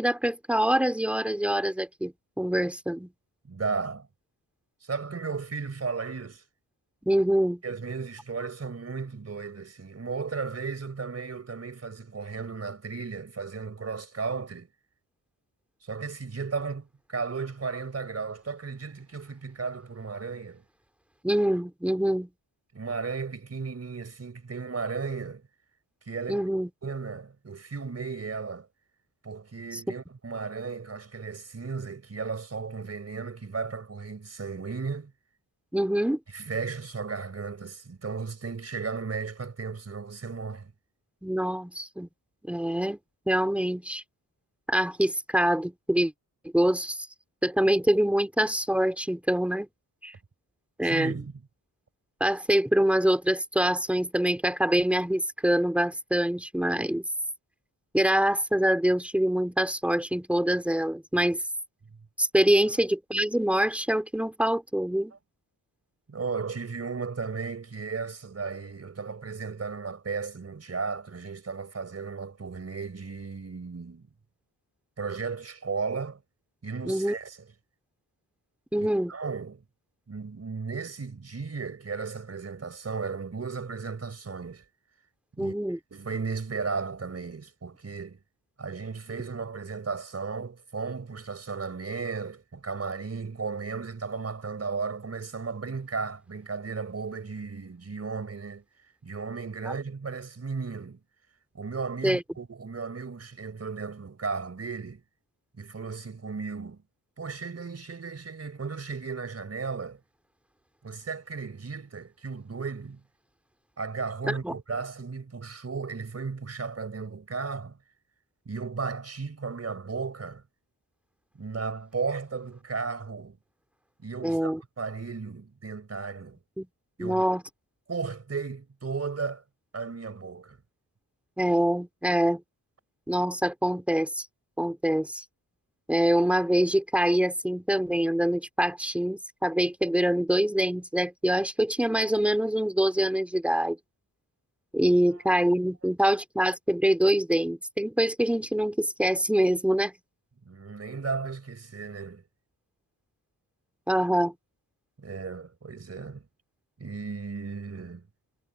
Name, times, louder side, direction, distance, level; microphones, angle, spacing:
voice 1, 0.0-3.1 7.0-7.6 21.2-22.3 26.3-26.7 35.7-36.2 41.2-42.1 42.5-43.0 43.3-44.0 44.7-46.1 46.5-47.1 47.4-49.7 50.0-50.1 50.8-51.1 52.2-57.0 57.9-61.4 62.2-65.1 76.8-77.2 78.7-79.1 85.4-85.8 102.0-102.2 114.3-114.5 124.2-124.6 126.6-126.7 127.0-127.4 131.4-132.4 133.1-134.3 134.6-135.2 135.9-143.8 144.7-149.9 153.9-154.3, right 1 dB, 5° right, 2.5 m, -25 dB
voice 2, 3.5-4.1 4.8-6.4 7.6-14.7 15.8-20.6 22.7-25.4 26.1-26.4 26.8-28.7 29.2-35.1 36.3-40.7 50.8-51.3 62.7-62.8 65.1-65.2 66.1-74.1 75.0-76.2 76.6-77.4 78.8-79.6 80.1-84.6 85.4-85.5 85.9-88.2 88.6-98.6 99.0-101.0 101.5-105.0 105.6-106.8 107.2-110.0 110.8-113.0 113.8-117.8 118.5-120.4 121.4-123.4 124.0-126.4 127.0-127.3 127.9-129.4 129.7-130.6 145.1-145.2 150.4-152.2 155.0-156.2 156.8-158.0, right 5 dB, 40° right, 4.4 m, -35 dB
wide cardioid pair, 135°, 39 cm